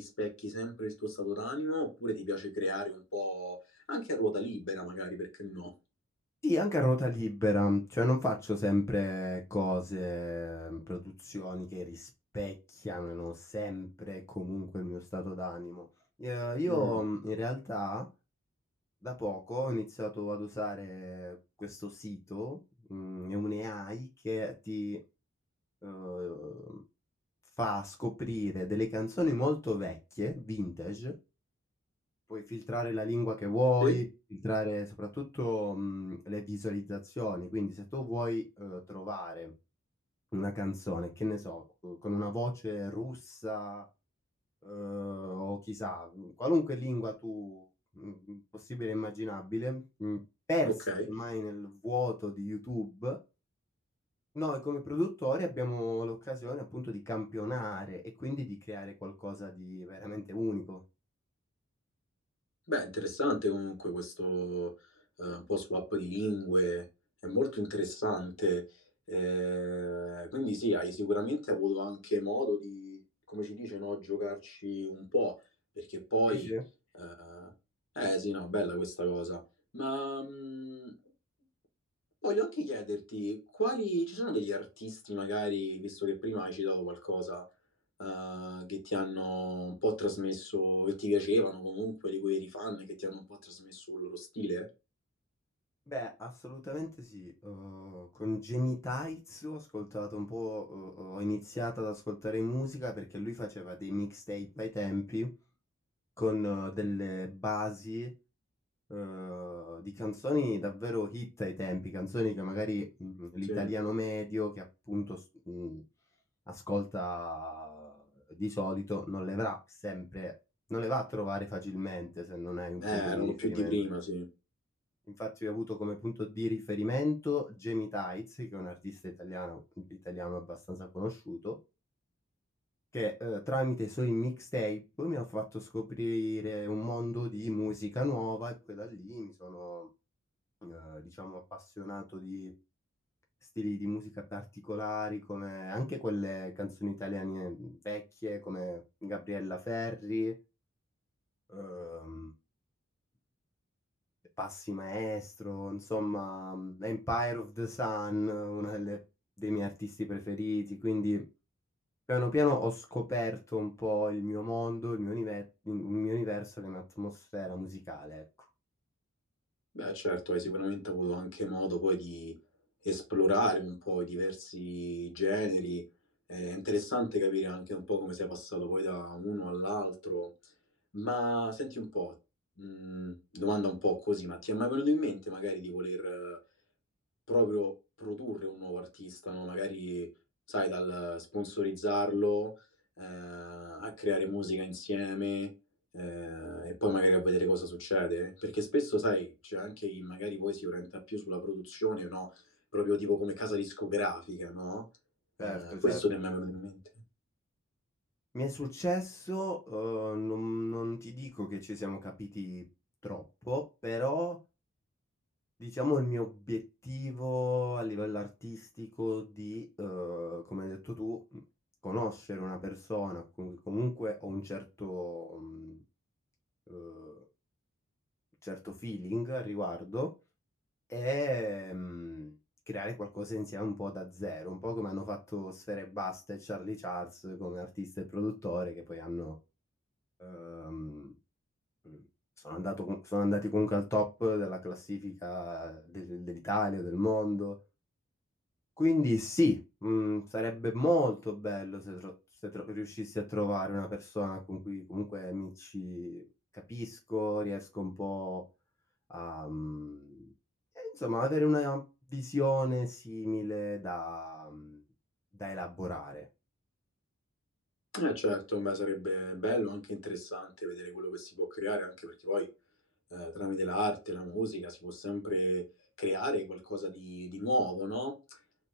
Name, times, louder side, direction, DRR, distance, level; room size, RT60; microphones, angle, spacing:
voice 1, 0.0-3.6 3.9-5.7 16.7-17.0 33.8-33.9 50.6-51.0 62.7-64.7 65.2-66.8 67.2-68.6 69.1-73.0 73.3-75.3 75.8-76.5 77.0-77.5 78.0-79.4 79.7-80.9 82.2-87.4 88.0-94.7 113.5-113.7 122.8-124.2 169.7-172.3 172.8-175.8 176.3-180.3 180.9-182.1 182.6-186.4 187.3-187.7 188.0-190.1 190.5-192.5 193.0-195.5 195.9-202.3 202.7-204.8 205.4-206.8 267.9-272.5 273.1-275.6 276.0-278.1, equal, 70° left, 4 dB, 1.1 m, -33 dB
voice 2, 6.4-12.1 12.3-15.9 16.2-18.1 19.0-22.6 22.9-25.0 25.8-26.8 27.6-31.2 32.3-34.0 34.4-39.5 40.3-43.9 44.6-47.6 48.0-50.2 50.5-50.7 51.1-53.2 54.3-60.8 76.3-76.6 95.9-105.3 106.2-108.1 108.9-115.8 116.5-119.6 119.8-120.4 120.7-123.8 125.2-129.6 130.0-131.6 132.9-139.9 140.6-142.5 143.6-150.4 151.5-152.3 154.4-159.0 159.4-161.2 162.1-168.3 205.4-206.0 208.3-212.6 213.0-214.4 215.6-221.4 221.8-225.8 226.7-227.2 228.4-230.1 230.9-232.3 232.7-239.3 240.2-241.1 241.8-242.0 242.4-247.6 248.8-252.1 252.4-256.2 256.5-258.4 259.1-260.2 260.8-261.8 262.1-264.8 265.4-266.3, left 1 dB, 15° left, 1 dB, 0.5 m, -35 dB
3.5 x 2.7 x 2.6 m, 0.27 s
head